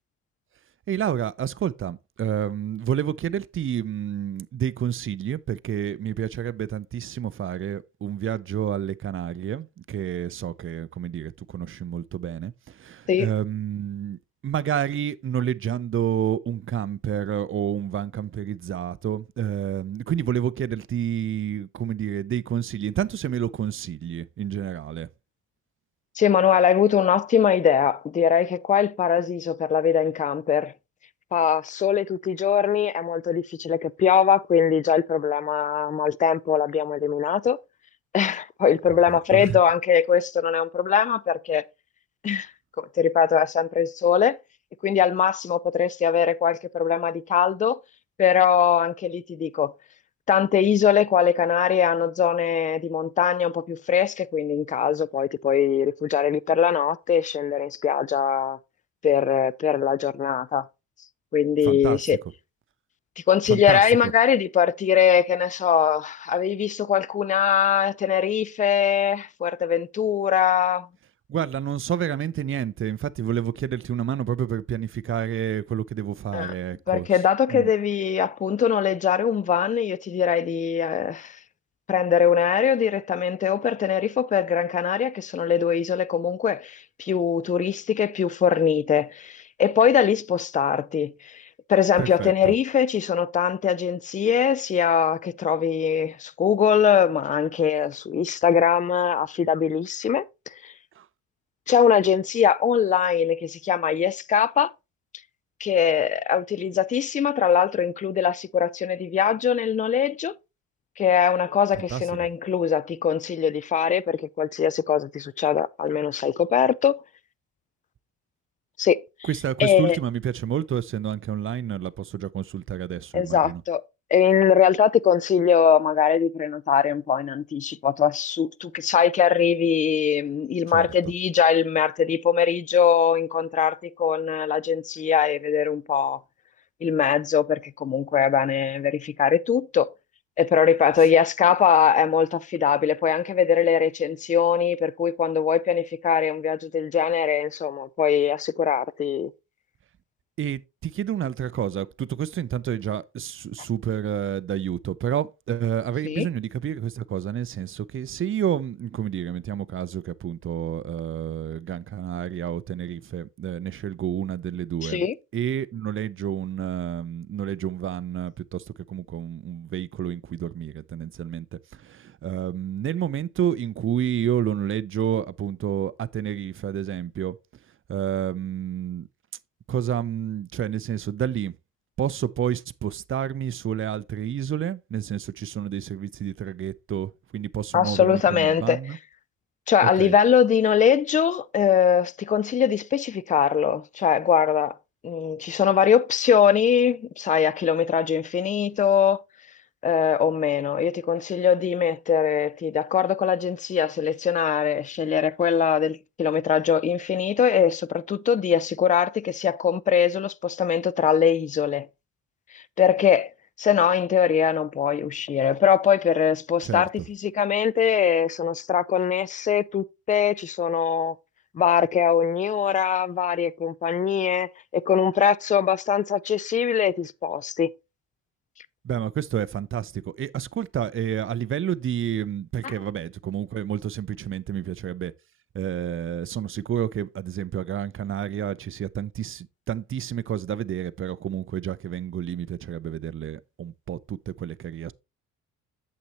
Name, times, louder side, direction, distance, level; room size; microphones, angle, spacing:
voice 1, 0.9-25.1 39.1-39.6 61.6-62.0 63.5-63.8 71.3-77.1 77.5-77.7 92.0-92.5 101.0-101.1 111.7-112.3 119.2-123.6 130.7-130.9 150.4-165.1 165.3-177.4 177.9-179.1 179.7-181.6 182.0-189.0 189.8-190.1 216.6-217.1 228.8-235.1 235.5-244.9, right 10 dB, 35° right, 0.6 m, -29 dB
voice 2, 26.2-30.7 31.3-37.6 38.1-41.6 42.2-42.5 42.8-44.4 44.8-47.8 48.2-49.7 50.3-58.6 59.0-60.6 61.3-62.2 63.3-70.9 76.3-76.5 76.9-81.4 81.9-91.4 91.7-100.2 100.6-100.7 101.7-104.7 105.6-110.3 111.0-117.0 118.8-119.3 119.6-120.0 123.1-123.8 124.1-136.2 136.8-139.9 140.4-149.3 156.0-156.3 164.8-165.1 187.7-188.8 189.7-194.7 195.0-199.2 199.8-211.9 212.5-213.3 213.6-221.1 221.5-227.7 232.6-232.7, left 8 dB, 25° left, 0.4 m, -21 dB
8.4 x 7.6 x 2.9 m
supercardioid pair, 80°, 35 cm